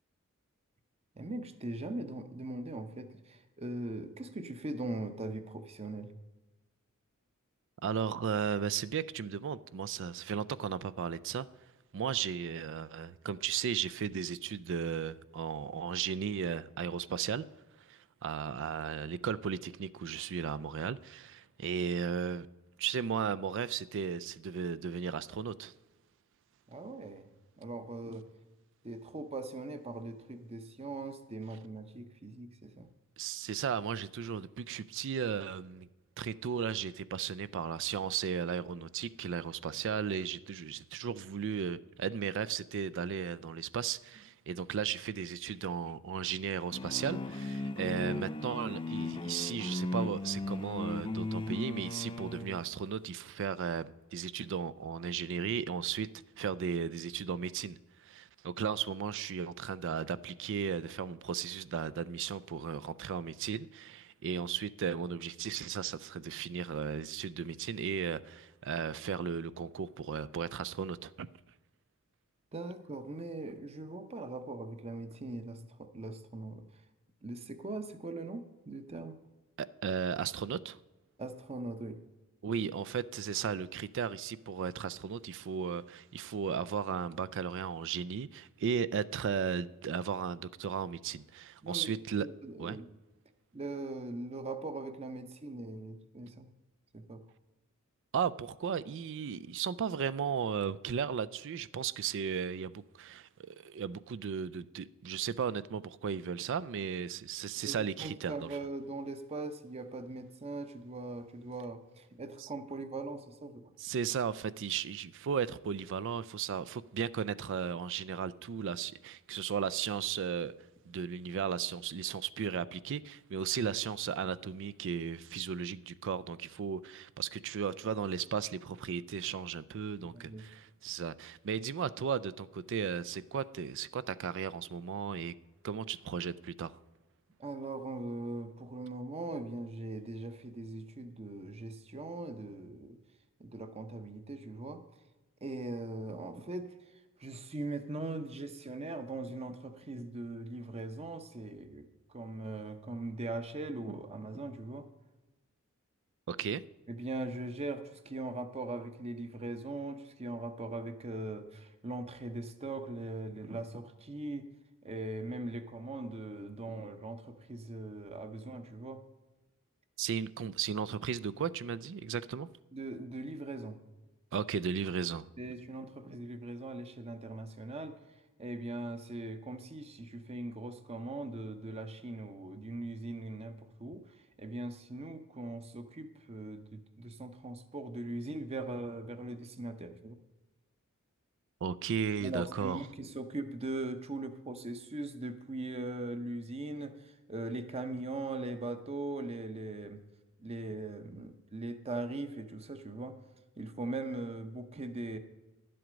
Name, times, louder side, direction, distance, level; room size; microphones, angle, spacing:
voice 1, 1.2-6.1 26.7-27.3 27.6-28.2 28.8-32.9 72.5-76.6 77.2-79.2 81.2-82.0 91.6-91.9 92.2-92.9 93.5-96.5 96.9-97.2 107.7-113.7 130.0-130.4 137.4-143.0 143.4-144.8 145.4-146.7 147.2-154.9 156.9-164.4 164.8-169.0 172.7-173.8 175.4-178.0 178.4-190.2 192.2-200.0 200.4-203.2 203.6-205.2, right 2 dB, 30° right, 0.7 m, -40 dB
voice 2, 7.8-11.5 11.9-17.5 17.9-22.5 22.8-25.7 33.2-35.9 36.2-56.1 56.4-57.8 58.0-71.3 79.6-80.8 82.4-92.3 92.6-92.8 98.1-108.5 112.4-112.5 113.8-120.5 120.9-135.3 135.6-136.8 156.3-156.6 170.0-172.5 174.3-175.3 191.6-192.8, right 7 dB, 60° right, 0.4 m, -35 dB
sound 1, 46.7-52.6, left 2 dB, 25° left, 0.4 m, -37 dB
11.5 x 7.7 x 5.1 m
head